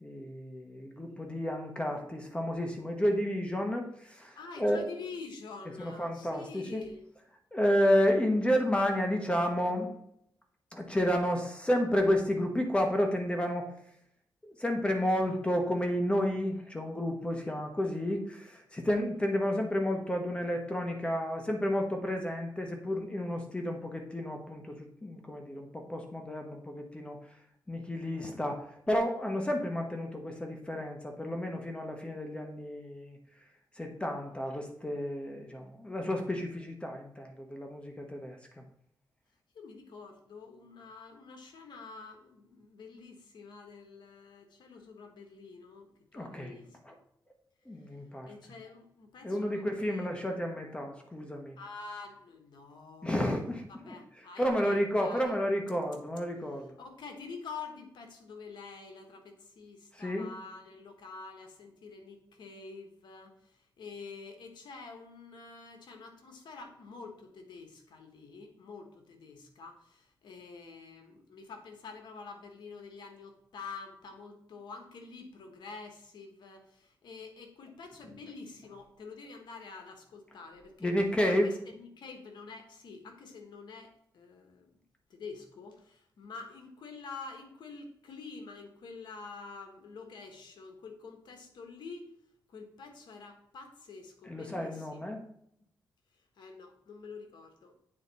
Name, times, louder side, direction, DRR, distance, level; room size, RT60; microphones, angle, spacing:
voice 1, 0.0-4.8 5.8-6.8 7.5-9.9 10.7-13.7 14.4-27.2 27.7-33.2 33.8-38.6 46.1-46.6 46.8-46.9 47.7-48.3 49.2-51.6 53.0-53.9 54.4-56.7 59.9-60.3 80.8-81.5 94.3-95.2, equal, 15° left, 3 dB, 1.1 m, -31 dB
voice 2, 4.3-7.0 7.8-8.0 19.1-19.2 39.5-47.0 47.8-48.0 48.3-50.1 51.6-55.3 56.8-80.9 81.3-81.4 81.7-84.8 85.1-92.1 92.5-94.9 96.4-97.7, left 4 dB, 75° left, 4 dB, 1.4 m, -47 dB
8.5 x 4.0 x 4.2 m, 0.70 s
cardioid pair, 100°, 8 cm